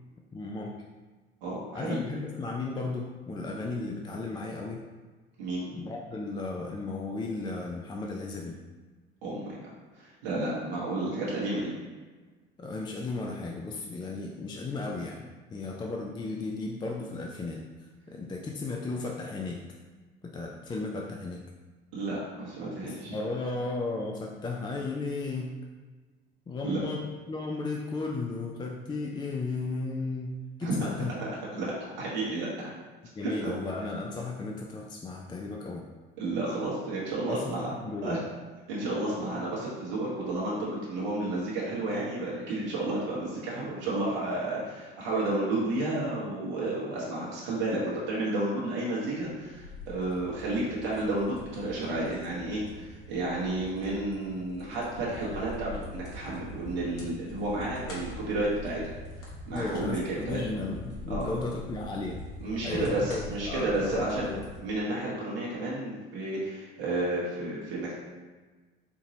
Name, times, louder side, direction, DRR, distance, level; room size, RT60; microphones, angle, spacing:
voice 1, 0.3-0.8 1.7-4.8 5.7-8.6 12.6-15.2 15.5-17.6 18.1-19.6 20.2-21.5 22.8-25.6 26.5-31.1 33.2-35.8 37.3-38.2 59.5-62.2 62.6-64.4, left 3 dB, 15° left, 0 dB, 0.3 m, -35 dB
voice 2, 1.4-2.0 5.4-5.7 9.2-9.5 10.0-11.7 21.9-23.1 26.6-26.8 30.6-30.8 31.3-32.7 33.4-33.5 36.2-37.7 38.0-38.2 38.7-58.8 59.4-60.4 61.1-61.3 62.4-64.2 64.6-67.9, right 2 dB, 70° right, -6 dB, 1.1 m, -31 dB
sound 1, 49.2-64.6, left 1 dB, 50° left, 1.3 m, -43 dB
4.4 x 2.8 x 2.8 m, 1.3 s
hypercardioid pair, 65°, 31 cm